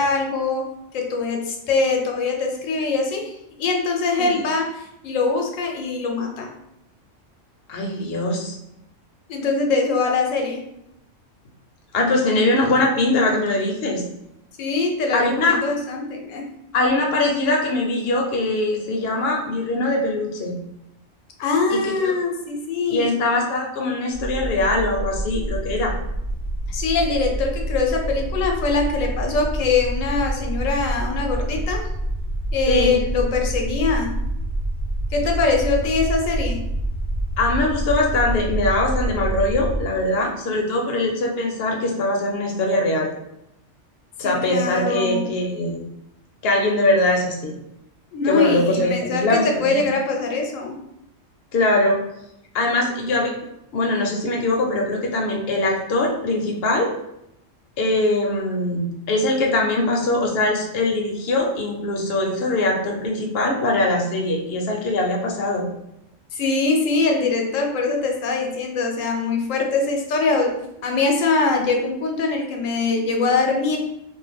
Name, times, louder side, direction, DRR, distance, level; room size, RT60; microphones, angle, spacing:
voice 1, 0.0-6.5 9.3-10.6 14.6-16.5 21.4-23.2 26.7-31.9 32.5-34.1 35.1-36.6 44.2-45.2 48.1-50.8 66.3-73.8, left 3 dB, 85° left, 2 dB, 1.0 m, -23 dB
voice 2, 7.7-8.6 11.9-14.0 15.1-15.6 16.7-20.5 21.7-22.1 22.9-25.9 32.7-33.0 37.4-43.1 44.2-45.8 46.4-47.5 48.2-49.9 51.5-52.0 52.5-53.3 53.7-56.9 57.8-65.6, left 2 dB, 60° left, 0 dB, 0.7 m, -22 dB
sound 1, 24.1-39.9, right 1 dB, 60° right, 0.9 m, -27 dB
2.5 x 2.0 x 3.3 m, 0.83 s
omnidirectional pair, 1.3 m